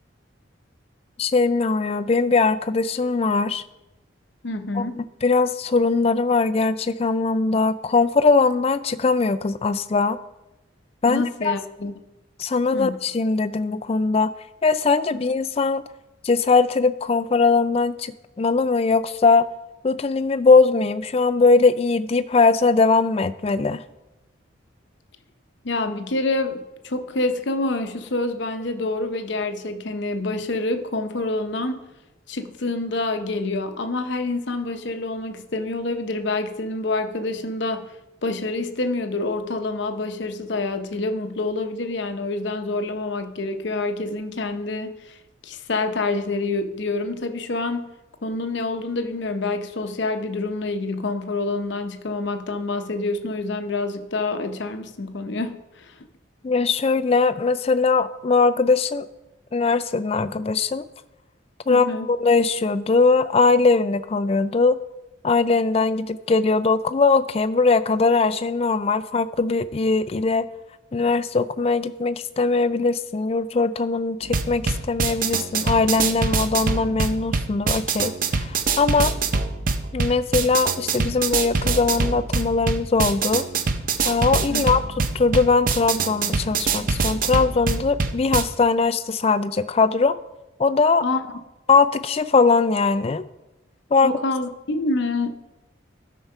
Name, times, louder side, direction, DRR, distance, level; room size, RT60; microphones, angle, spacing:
voice 1, 1.2-3.6 4.8-4.9 5.2-10.2 11.0-11.5 12.4-14.3 14.6-15.8 16.2-18.1 18.4-19.5 19.8-23.8 56.4-59.1 59.5-60.9 61.7-64.8 65.2-70.5 70.9-79.1 79.9-83.4 84.0-84.8 85.1-90.2 90.6-91.0 91.7-93.2 93.9-94.1, left 4 dB, 30° left, 12 dB, 0.3 m, -20 dB
voice 2, 4.4-5.0 11.0-11.9 12.7-13.0 25.6-31.8 32.3-37.9 38.2-45.1 45.4-47.9 48.2-55.9 61.7-62.1 84.5-84.7 91.0-91.4 94.0-95.3, left 2 dB, 60° left, 8 dB, 0.7 m, -27 dB
sound 1, 74.2-88.4, right 4 dB, 45° right, 0.5 m, -24 dB
12.5 x 4.6 x 5.5 m, 0.98 s
head